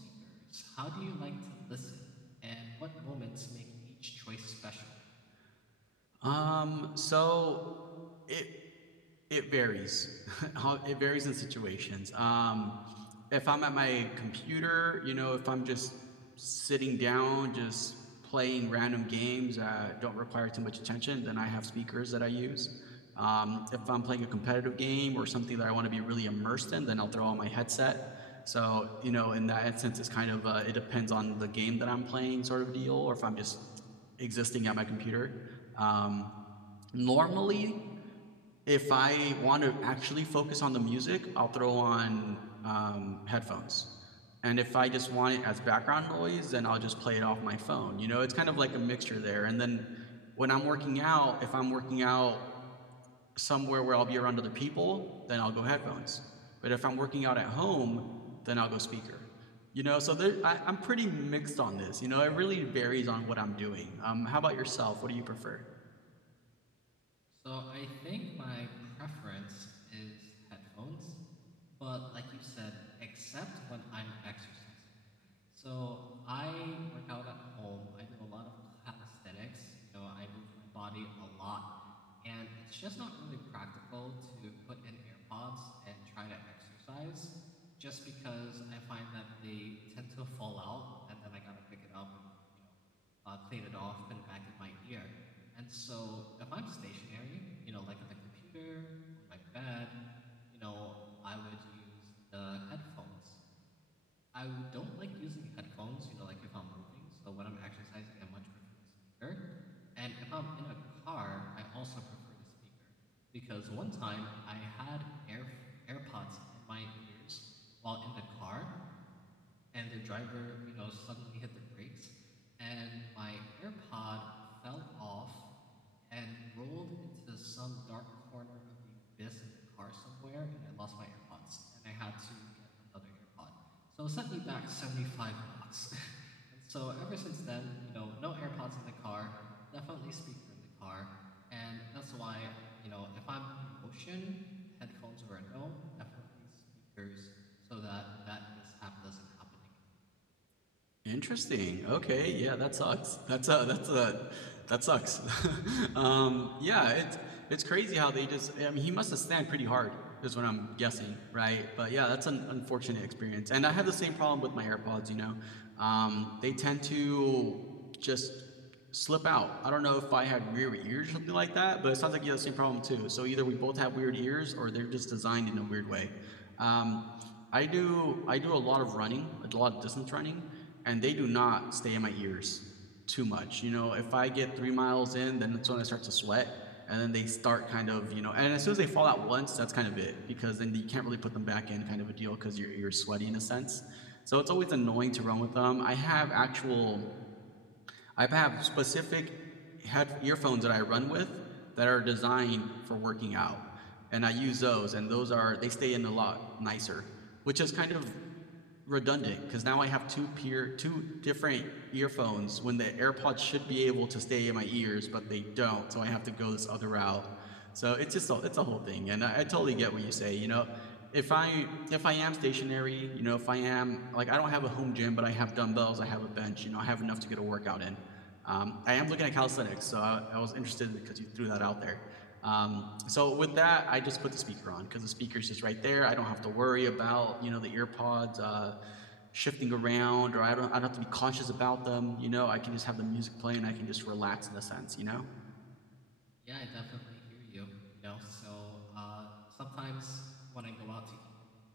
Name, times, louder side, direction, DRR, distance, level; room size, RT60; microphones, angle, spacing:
voice 1, 0.0-2.2 2.4-4.9 67.3-71.2 71.8-74.9 75.2-81.9 82.2-87.3 87.8-92.7 93.2-95.1 95.5-100.0 100.5-101.0 101.2-103.4 104.3-108.4 108.9-109.0 109.2-109.4 110.0-112.9 113.3-117.4 117.8-118.7 119.7-122.3 122.6-125.5 126.0-133.5 134.0-139.3 139.7-141.1 141.5-144.4 144.7-146.6 147.0-147.3 147.7-149.7 246.4-250.2 250.5-251.3, equal, 5° right, -2 dB, 2.4 m, -47 dB
voice 2, 6.2-7.6 8.3-8.4 9.3-12.7 13.3-15.9 16.4-17.9 18.2-33.6 34.2-36.3 36.9-37.7 38.7-42.4 42.6-43.8 44.4-50.1 50.4-52.4 53.4-56.2 56.6-58.0 58.4-59.2 59.7-65.6 151.0-159.9 160.2-167.5 168.0-168.3 168.9-180.4 180.8-182.6 183.1-186.5 186.9-197.0 197.9-199.3 199.8-201.3 201.8-207.0 207.5-208.2 208.9-211.6 211.9-228.0 228.4-245.3, right 3 dB, 80° right, 8 dB, 1.3 m, -32 dB
23.5 x 22.0 x 9.3 m, 2.1 s
head